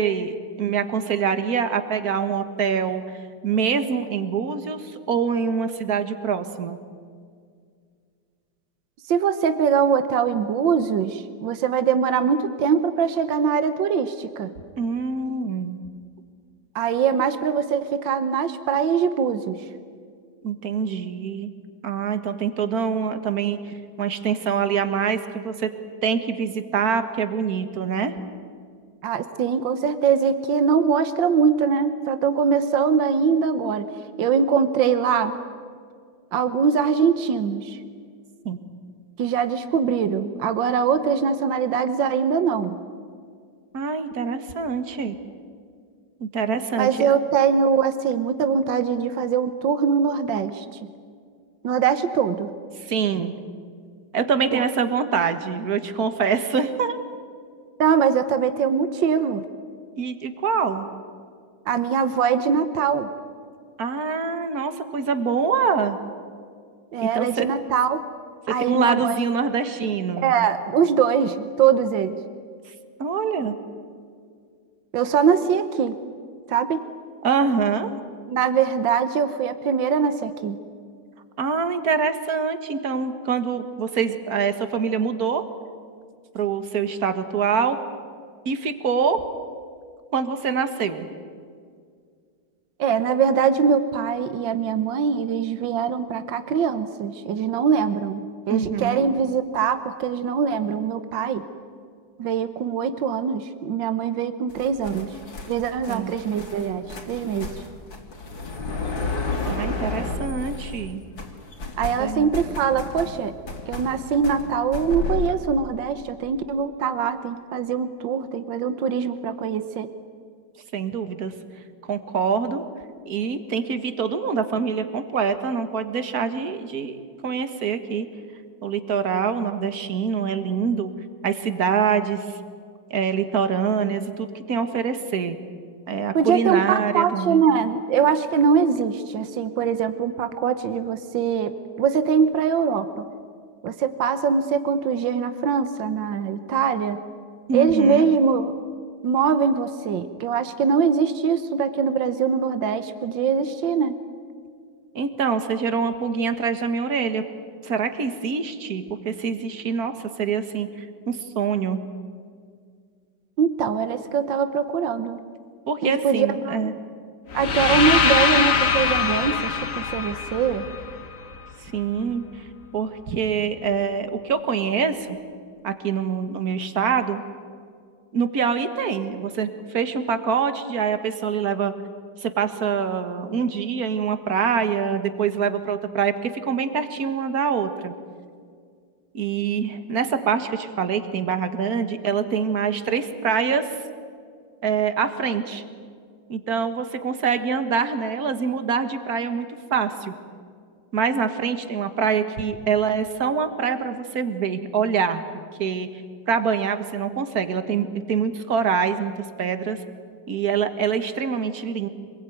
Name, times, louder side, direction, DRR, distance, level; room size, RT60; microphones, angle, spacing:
voice 1, 0.0-3.0 3.4-6.8 14.8-15.8 20.4-21.5 21.8-25.7 26.0-28.1 38.5-38.6 43.7-45.2 46.2-47.2 52.8-53.3 54.1-57.0 60.0-60.9 63.8-66.0 67.0-67.5 68.7-70.3 73.0-73.6 77.2-78.0 81.4-85.4 86.3-87.8 88.5-89.2 90.1-91.1 98.5-99.1 105.9-106.1 109.5-111.0 112.0-112.3 120.7-121.3 121.9-122.6 123.1-128.1 128.6-130.9 131.2-132.4 132.9-135.4 135.9-137.4 147.5-148.1 155.0-157.2 157.6-161.8 165.7-166.7 171.6-172.5 172.7-175.2 175.6-177.2 178.1-181.7 182.2-187.9 189.1-193.7 194.6-195.6 196.3-200.1 200.9-205.2 205.6-205.9 206.3-209.1 209.4-209.8 210.3-211.9, right 6 dB, 50° right, 9 dB, 2.0 m, -25 dB
voice 2, 9.1-14.5 16.8-19.6 29.0-33.9 34.2-35.3 36.3-37.8 39.2-42.8 46.8-50.7 51.6-52.5 54.5-54.6 57.8-59.4 61.7-63.1 66.9-68.0 68.5-69.3 70.2-72.2 74.9-76.0 76.5-76.9 78.3-80.6 92.8-101.5 102.2-105.2 105.5-107.5 111.8-113.3 113.7-119.9 136.2-143.1 143.6-147.0 147.5-148.6 149.0-154.0 163.4-165.2 165.8-166.7 167.3-170.7, right 7 dB, 75° right, 10 dB, 1.7 m, -22 dB
sound 1, 104.5-110.9 111.2-115.3, left 3 dB, 75° left, 3.9 m, -32 dB
sound 2, 167.3-171.4, left 6 dB, 45° left, 1.5 m, -22 dB
26.5 x 21.0 x 9.4 m, 2.1 s
omnidirectional pair, 2.1 m